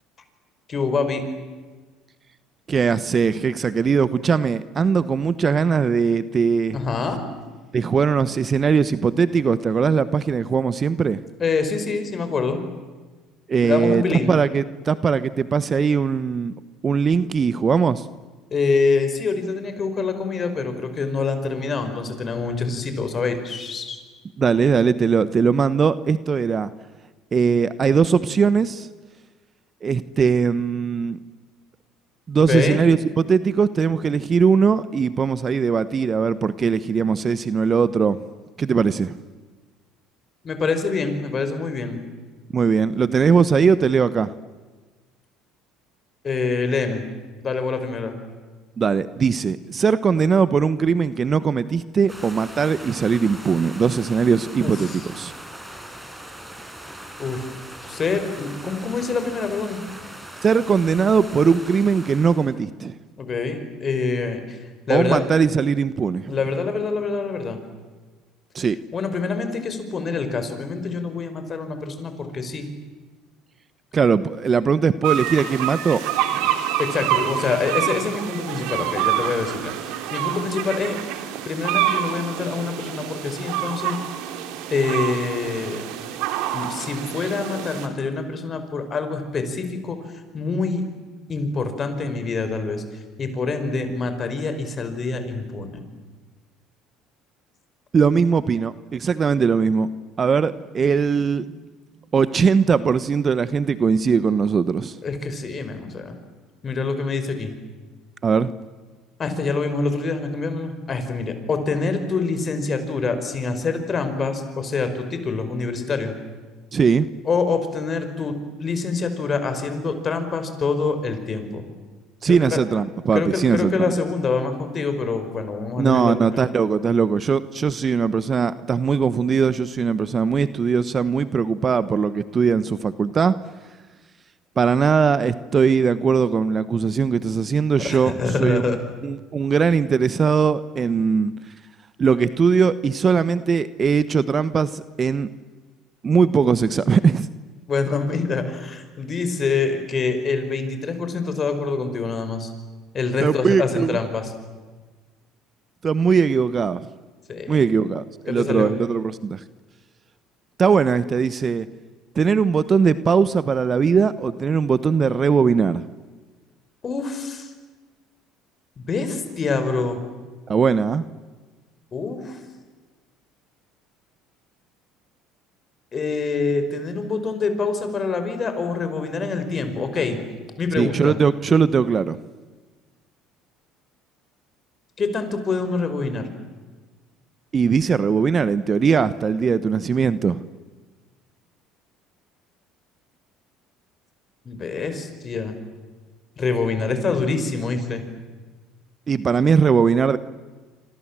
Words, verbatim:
¿Qué hubo, papi? ¿Qué haces, Hexa, querido? Escuchame, ando con muchas ganas de, de, Ajá. de jugar unos escenarios hipotéticos. ¿Te acordás la página que jugamos siempre? Eh, sí, sí, sí me acuerdo. Le damos un Eh, ¿estás para que, pilín. estás para que te pase ahí un, un link y jugamos? Eh, sí, ahorita tenía que buscar la comida, pero creo que no la han terminado, entonces tenemos un chancecito, ¿sabéis? Dale, dale, te lo, te lo mando. Esto era, eh, hay dos opciones, este, mm, Ok. dos escenarios hipotéticos, tenemos que elegir uno y podemos ahí debatir a ver por qué elegiríamos ese y no el otro. ¿Qué te parece? Me parece bien, me parece muy bien. Muy bien. ¿Lo tenés vos ahí o te leo acá? Eh, léeme, dale vos la primera. Dale, dice, ser condenado por un crimen que no cometiste o matar y salir impune. Dos escenarios Uf, hipotéticos. uf. Ser, ¿cómo, cómo dice la primera, perdón? Ser condenado por un crimen que no cometiste. Ok. Eh, la O matar y verdad, salir impune. la verdad, la verdad, la verdad, la verdad. Sí. Bueno, primeramente hay que suponer el caso. Obviamente yo no voy a matar a una persona porque sí. Claro, p- la pregunta es, ¿puedo elegir a quién mato? Exacto, o sea, e- ese, ese es mi punto principal, ok, ya te voy a decir ya. Mi punto principal es, primeramente yo no voy a matar a una persona porque sí, entonces, eh, si fuera a matar, mataría a una persona por algo específico muy importante en mi vida tal vez, y por ende mataría y saldría impune. Lo mismo opino, exactamente lo mismo. A ver, el ochenta por ciento de la gente coincide con nosotros. Es que sí, men, o sea, mira lo que me dice aquí. A ver. Ah, este ya lo vimos el otro día, déjame cambiármelo. Ah, este, mira. Obtener tu licenciatura sin hacer trampas, o sea, tu título universitario. Sí. O obtener tu licenciatura haciendo trampas todo el tiempo. Creo Sin que hacer la, trampas, creo papi, que, sin creo hacer que la trampas. segunda va más contigo, pero bueno, vamos a elegir No, la no, primera. estás loco, estás loco. Yo, yo soy una persona, estás muy confundido, yo soy una persona muy estudiosa, muy preocupada por lo que estudia en su facultad. Para nada estoy de acuerdo con la acusación que estás haciendo. Yo soy un, un- un gran interesado en lo que estudio y solamente he hecho trampas en muy pocos exámenes. Bueno, mira, dice que el veintitrés por ciento está de acuerdo contigo nada más. El Están resto muy hace- hacen equivocados. trampas. Están muy equivocados. Sí. Muy equivocados. ¿Qué El te otro, el salió? otro porcentaje. Está buena esta, dice, tener un botón de pausa para la vida o tener un botón de rebobinar. Uf, bestia, bro. Está buena, ¿eh? Uf. Eh, tener un botón de pausa para la vida o rebobinar en el tiempo. Ok, mi Sí, yo lo pregunta. tengo, yo lo tengo claro. ¿Qué tanto puede uno rebobinar? Y dice rebobinar, en teoría, hasta el día de tu nacimiento. Bestia. Rebobinar está durísimo, ¿viste? Y para mí es rebobinar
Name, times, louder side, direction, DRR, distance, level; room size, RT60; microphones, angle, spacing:
voice 1, 0.7-1.2 6.7-7.2 11.4-12.6 13.6-14.3 18.5-24.0 32.5-32.8 40.4-42.0 46.2-47.0 47.4-48.1 54.6-55.0 57.2-57.5 57.8-59.8 63.2-65.2 66.3-67.6 68.9-72.7 76.8-81.0 81.4-84.0 84.7-85.9 86.5-90.0 90.3-90.8 91.3-92.8 93.2-95.8 105.0-106.2 106.6-107.5 109.2-116.1 117.3-121.6 122.3-122.6 123.1-126.5 137.8-138.8 147.7-152.5 152.9-154.3 157.3-157.6 158.3-158.7 166.8-167.5 168.8-170.0 171.9-172.4 175.9-180.2 180.6-181.2 185.0-186.3 194.5-195.5 196.4-198.0, left 4 dB, 40° left, 8 dB, 5.5 m, -25 dB
voice 2, 2.7-6.8 7.7-11.2 13.5-16.5 16.8-18.0 24.4-26.7 27.3-28.9 29.8-31.2 32.3-38.2 38.6-39.2 42.5-44.3 48.8-55.3 60.4-63.0 64.9-66.3 68.5-68.8 73.9-76.0 76.3-76.5 97.9-99.9 100.2-101.4 102.1-105.0 108.2-108.5 116.7-117.1 122.2-123.8 125.8-133.3 134.6-138.1 138.4-138.8 139.0-141.3 142.0-145.3 146.0-147.3 153.2-154.0 155.8-156.9 157.5-159.4 160.6-161.7 162.1-165.8 170.5-171.0 180.8-182.2 187.5-190.4 199.1-200.2, right 6 dB, 35° right, 15 dB, 1.1 m, -20 dB
sound 1, 52.1-62.6, right 1 dB, 10° right, 6.1 m, -40 dB
sound 2, 75.0-87.9, right 11 dB, 70° right, 3.1 m, -27 dB
28.0 x 26.5 x 7.7 m, 1.3 s
hypercardioid pair, 70°, 0 cm